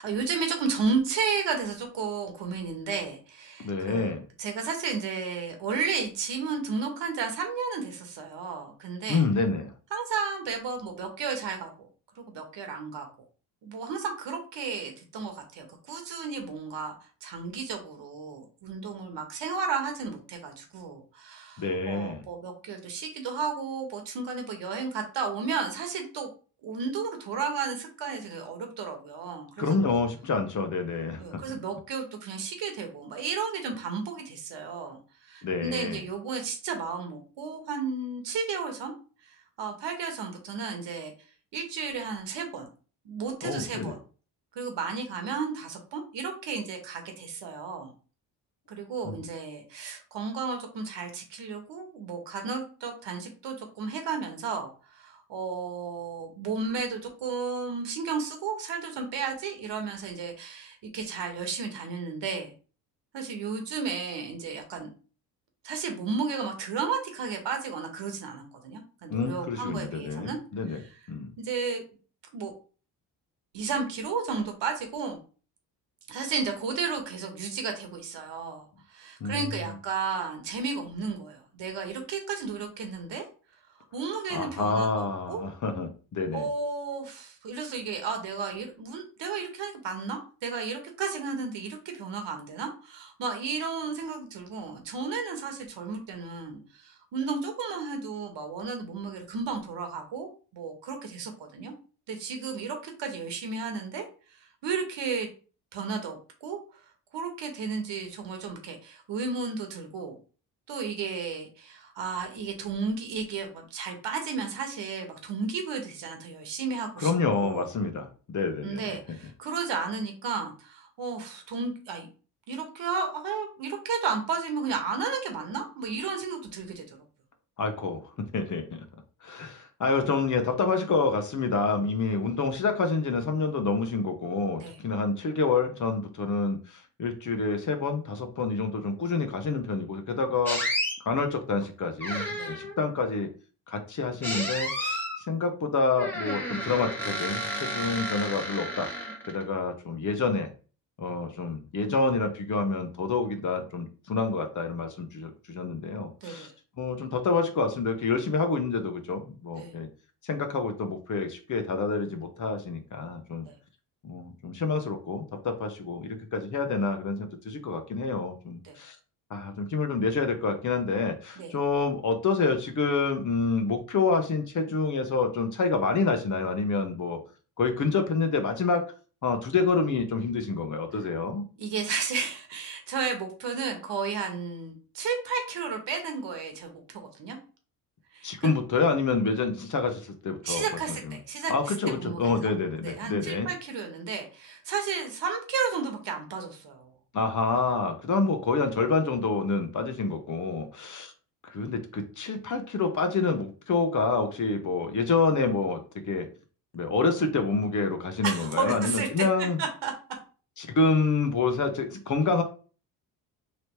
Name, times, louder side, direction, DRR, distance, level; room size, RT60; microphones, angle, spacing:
voice 1, 0.0-4.1 4.4-9.3 9.9-11.7 12.1-13.1 13.6-16.9 17.2-26.3 26.6-30.0 31.2-35.0 35.2-38.9 39.6-41.1 41.5-42.7 43.0-44.0 44.5-47.9 48.7-62.5 63.1-64.9 65.6-70.4 70.8-70.9 71.4-71.8 72.3-72.5 73.5-75.2 76.1-83.2 83.9-85.4 86.3-101.7 102.1-104.1 104.3-105.3 105.7-106.6 107.1-110.2 110.7-117.1 117.4-117.7 118.6-122.1 122.5-127.0 134.6-134.8 142.4-142.6 156.2-156.5 159.6-159.8 163.4-163.5 168.6-168.8 171.4-171.5 181.6-187.4 188.1-188.5 190.4-192.5 192.8-196.9 208.2-209.2 209.6-209.9, right 5 dB, 65° right, 4 dB, 1.2 m, -33 dB
voice 2, 3.6-4.2 9.1-9.7 21.6-22.2 29.6-31.4 35.4-36.0 43.4-43.9 49.0-49.2 69.1-70.8 71.1-71.3 79.2-79.6 84.3-86.5 117.0-118.9 127.6-128.0 128.3-128.8 129.2-140.6 141.0-143.3 143.7-148.9 149.3-150.5 151.0-156.5 156.8-159.9 160.2-163.5 164.0-169.0 169.3-177.2 177.6-178.9 179.2-181.4 188.2-190.6 191.0-191.2 191.5-193.5 197.1-201.1 201.5-206.3 206.7-209.6 210.6-212.4, left 4 dB, 40° left, 7 dB, 0.9 m, -28 dB
sound 1, 140.5-141.0 142.0-142.8 144.2-145.2 146.0-149.4, equal, 5° left, 1.4 m, -31 dB
3.0 x 2.9 x 3.1 m, 0.37 s
supercardioid pair, 55°, 47 cm